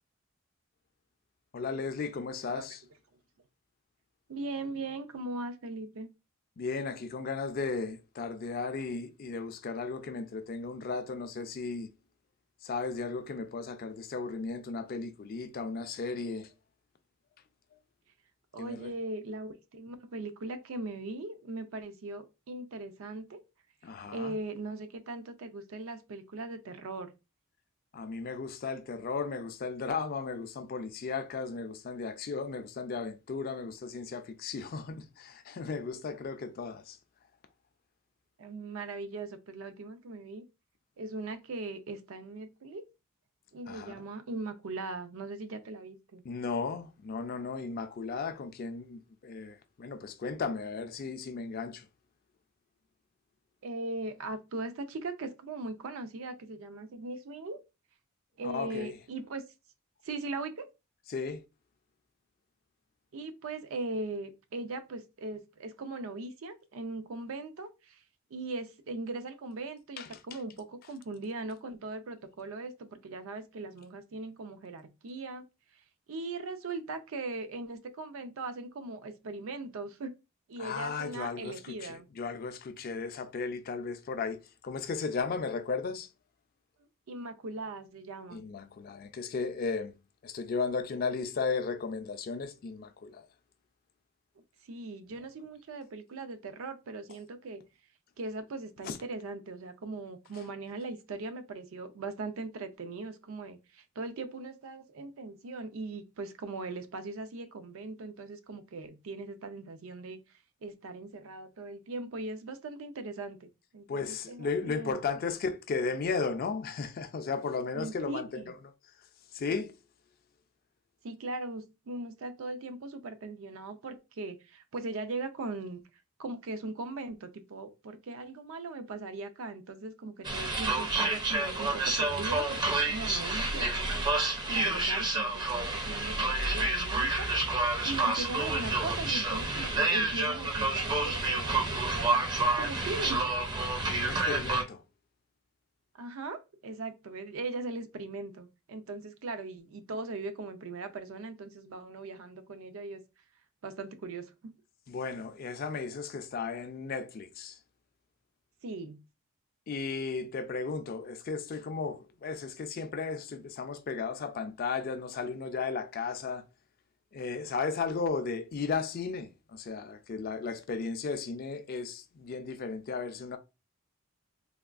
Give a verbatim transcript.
Hola Leslie, ¿cómo estás? Bien, bien, ¿cómo vas, Felipe? Bien, aquí con ganas de tardear y, y de buscar algo que me entretenga un rato. No sé si sabes de algo que me pueda sacar de este aburrimiento, una peliculita, una serie. Que me re- Oye, la última película que me vi me pareció interesante. Ajá. Eh, no sé qué tanto te gusten las películas de terror. A mí me gusta el terror, me gusta el drama, me gustan policíacas, me gustan de acción, me gustan de aventura, me gusta ciencia ficción. Me gusta creo que todas. Eh, Maravilloso, pues la última que me vi es una que está en Netflix y se Ajá. llama Inmaculada. No sé si ya te la viste. No, no, no, no. Inmaculada, ¿con quién? Eh, bueno, pues cuéntame, a ver si, si me engancho. Eh, actúa esta chica que es como muy conocida, que se llama Sydney Sweeney. Ah, ok. Eh, y pues, sí, sí la ubicas. Sí. Y pues eh, ella pues es, es como novicia en un convento y es, ingresa al convento y está como un poco confundida, ¿no? Con todo el protocolo de esto, porque ya sabes que las monjas tienen como jerarquía y resulta que en este convento hacen como experimentos y ella es Ah, yo una algo escuché, elegida. yo algo escuché de esa peli tal vez por ahí. ¿Cómo es que se llama? ¿Me recuerdas? Inmaculada se llama. Inmaculada. Que es que eh, estoy llevando aquí una lista de recomendaciones. Inmaculada. Sí, yo no soy mucho de películas de terror, pero siento que, que esa pues está interesante, o sea, como, como manejan la historia me pareció bastante entretenido, es como de, todo el tiempo uno está en tensión y pues como el espacio es así de convento, entonces como que tienes esta sensación de estar encerrado todo el tiempo y es bastante interesante, entonces Pues lo, esa lo me importante gustó. es que, que dé miedo, ¿no? O sea, por lo menos que lo mantenga Sí, uno. ¿Sí? sí, claro, us- uno está todo el tiempo súper tensionado porque pues ella llega con como que es un convento, tipo, ¿por qué algo malo me pasaría acá? Entonces como que todo el tiempo está ya como en esa expectativa y pues es como muy interesante. Y si tienes alguna otra recomendación que hayas visto recientemente. Experimento. Ajá, exacto, e- ella es el experimento. Entonces, claro, y, y todo se vive como en primera persona, entonces va uno viajando con ella y es bastante curioso. Bueno, esa me dices que está en Netflix. Sí. Y te pregunto, es que estoy como, es, es que siempre estoy- estamos pegados a pantallas, no sale uno ya de la casa. Eh, ¿sabes algo de ir a cine? O sea, que la, la experiencia de cine es bien diferente a verse una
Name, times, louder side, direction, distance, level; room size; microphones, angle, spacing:
voice 1, 1.5-2.8 6.6-11.9 12.7-16.5 18.6-18.8 23.8-24.3 27.9-36.9 43.7-43.9 46.3-51.8 58.5-58.9 61.1-61.4 80.6-81.5 82.2-84.4 84.6-86.1 88.3-89.9 90.2-93.1 98.9-99.0 113.9-118.4 119.3-119.7 143.9-144.8 154.9-157.5 159.7-166.4 167.1-173.4, left 4 dB, 45° left, 0.3 m, -35 dB
voice 2, 4.3-6.1 18.5-23.4 24.1-27.1 38.4-40.5 41.0-42.8 43.5-46.2 53.6-57.6 58.4-59.4 60.0-60.7 63.1-68.0 68.3-75.4 76.1-80.1 80.5-82.1 87.1-88.4 94.7-97.6 98.2-110.2 110.6-115.3 117.7-118.6 121.0-125.8 126.2-134.1 134.5-137.3 137.8-142.2 142.5-143.4 145.9-153.0 153.6-154.6 158.6-159.0, right 2 dB, 75° right, 0.5 m, -39 dB
sound 1, 130.2-144.6, right 2 dB, 20° right, 0.5 m, -29 dB
3.4 x 2.2 x 2.4 m
head